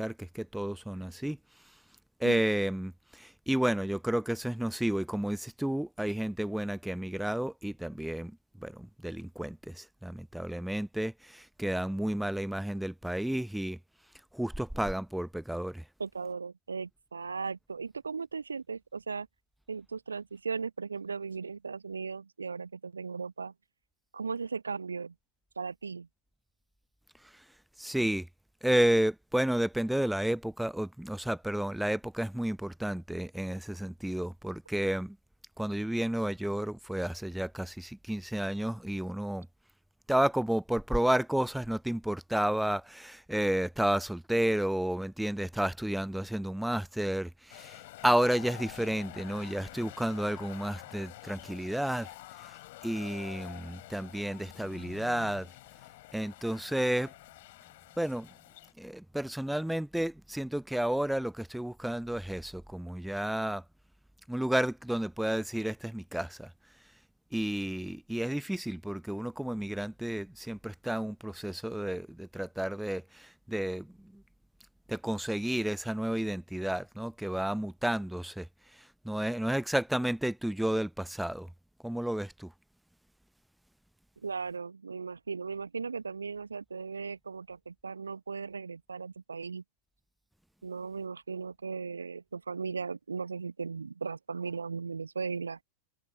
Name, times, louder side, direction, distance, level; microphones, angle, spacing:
voice 1, 0.0-1.4 2.2-13.8 14.3-15.8 27.8-28.3 28.6-35.2 35.6-39.5 40.1-52.1 52.4-52.5 52.8-55.5 56.1-57.1 58.0-58.3 58.8-63.6 64.3-66.5 67.3-74.2 74.9-78.5 78.7-81.5 81.8-82.5, right 1 dB, ahead, 0.7 m, -31 dB
voice 2, 16.0-19.3 19.7-23.5 24.1-25.1 25.6-26.1 84.2-89.6 90.6-95.6, right 5 dB, 75° right, 1.1 m, -37 dB
sound 1, 47.5-58.7, left 18 dB, 50° left, 4.2 m, -48 dB
figure-of-eight pair, 90°, 0 cm